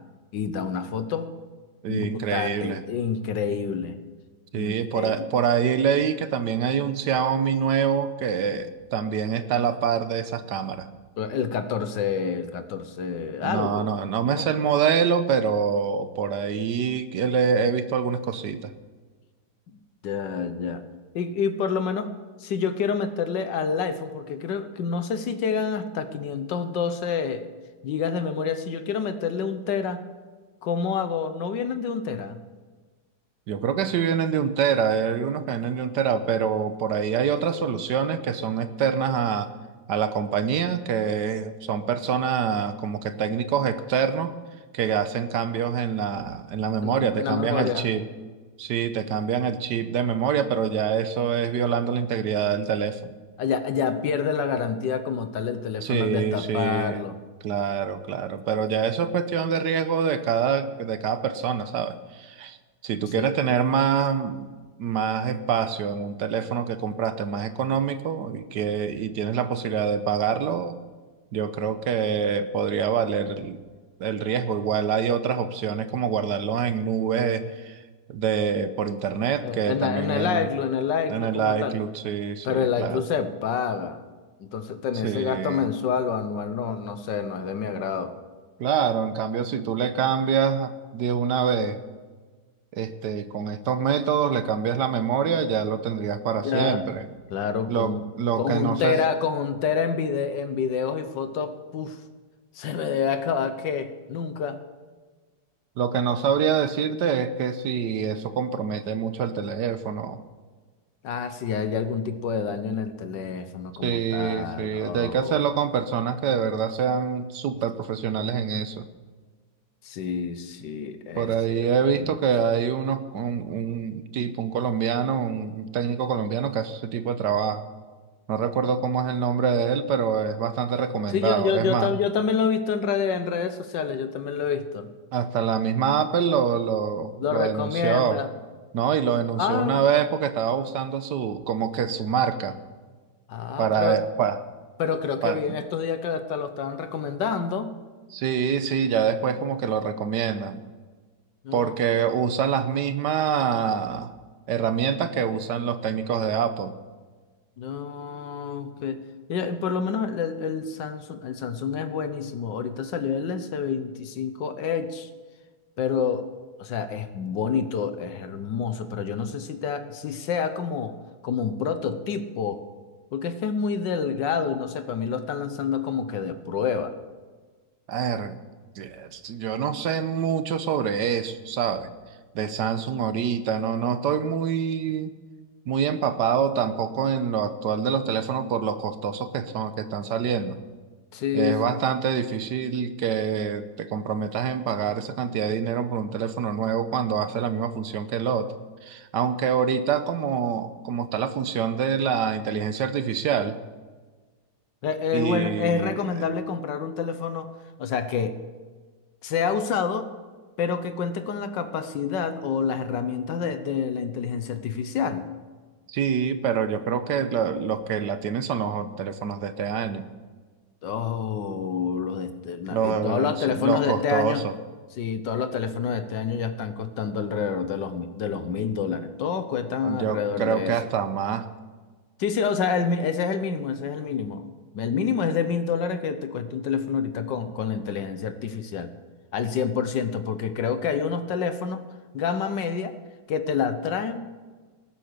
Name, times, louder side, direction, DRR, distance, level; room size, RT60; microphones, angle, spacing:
voice 1, 0.3-1.3 1.9-4.0 4.5-5.3 11.2-13.9 14.3-14.5 20.0-20.8 21.1-22.1 22.4-27.5 27.8-30.0 30.6-32.4 46.8-47.9 53.4-57.2 63.1-63.3 79.4-81.8 82.4-84.0 84.4-88.1 96.4-96.8 97.3-98.0 98.4-102.0 102.5-104.6 111.0-115.4 119.8-121.7 122.0-122.1 131.1-134.9 137.2-138.3 139.0-139.8 143.3-144.0 144.8-147.8 151.4-151.7 157.6-159.0 159.3-165.1 165.8-166.3 166.6-170.9 171.2-172.6 173.1-176.9 191.1-191.6 204.8-207.5 207.8-208.4 209.2-210.1 210.6-215.3 220.8-224.4 225.0-230.8 232.2-234.4 234.7-238.9 239.3-241.9 242.1-242.9 243.3-244.2, left 6 dB, 90° left, 10 dB, 1.6 m, -28 dB
voice 2, 1.8-2.8 4.5-10.9 13.4-18.7 33.5-39.5 39.9-44.3 44.7-48.0 48.6-53.1 55.8-57.0 57.4-62.6 62.8-64.5 64.8-70.7 71.3-73.6 74.0-77.8 78.1-80.5 81.1-83.0 85.0-85.7 88.6-91.8 92.7-97.0 97.7-99.0 105.8-110.2 113.8-118.8 121.2-127.6 128.3-131.9 135.1-138.2 138.7-142.6 143.6-144.4 145.2-145.6 148.1-150.6 151.5-154.1 154.5-156.7 177.9-178.4 178.8-181.9 182.3-185.1 185.7-190.6 191.3-198.5 198.8-203.6 205.1-206.0 215.9-220.1 222.7-224.5 229.8-231.5, right 7 dB, 75° right, 11 dB, 1.4 m, -25 dB
18.5 x 7.8 x 6.7 m, 1.4 s
omnidirectional pair, 1.9 m